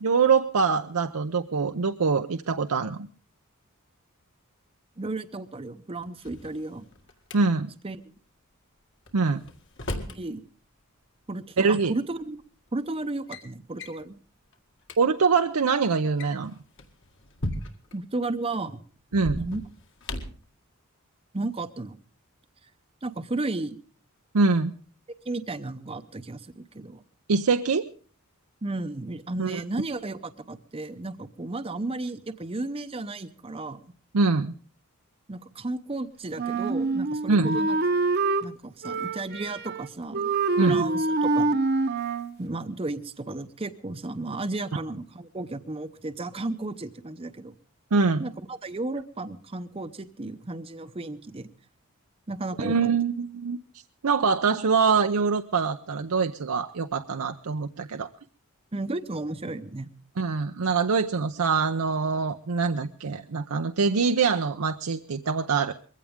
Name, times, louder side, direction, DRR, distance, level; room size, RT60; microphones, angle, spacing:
voice 1, 0.0-3.1 7.3-7.7 9.1-9.4 11.6-11.9 15.0-16.5 19.1-19.4 24.3-24.7 27.3-27.9 29.4-29.6 34.1-34.5 37.3-37.6 40.6-40.8 47.9-48.3 52.6-53.6 54.0-58.1 60.2-65.7, right 4 dB, 85° right, 6 dB, 0.7 m, -24 dB
voice 2, 5.0-6.9 7.8-8.0 10.1-10.4 11.3-12.4 12.7-14.2 17.9-18.8 19.3-19.6 21.3-22.0 23.0-23.8 25.2-27.0 28.6-33.9 35.3-37.8 38.4-40.3 40.6-41.6 42.4-47.5 48.2-51.5 52.3-52.7 58.7-59.9, right 2 dB, 25° right, 8 dB, 0.7 m, -33 dB
Drawer open or close, 6.0-7.4 9.1-10.2 11.5-11.6 12.4-12.7 13.0-13.4 13.8-14.0 14.5-14.6 14.8-15.0 16.0-18.0 19.1-20.4, left 1 dB, 60° left, 2.1 m, -36 dB
Wind instrument woodwind instrument, 36.4-38.5 38.8-39.9 40.1-42.3, right 3 dB, 50° right, 0.9 m, -25 dB
21.5 x 16.0 x 3.6 m, 0.40 s
head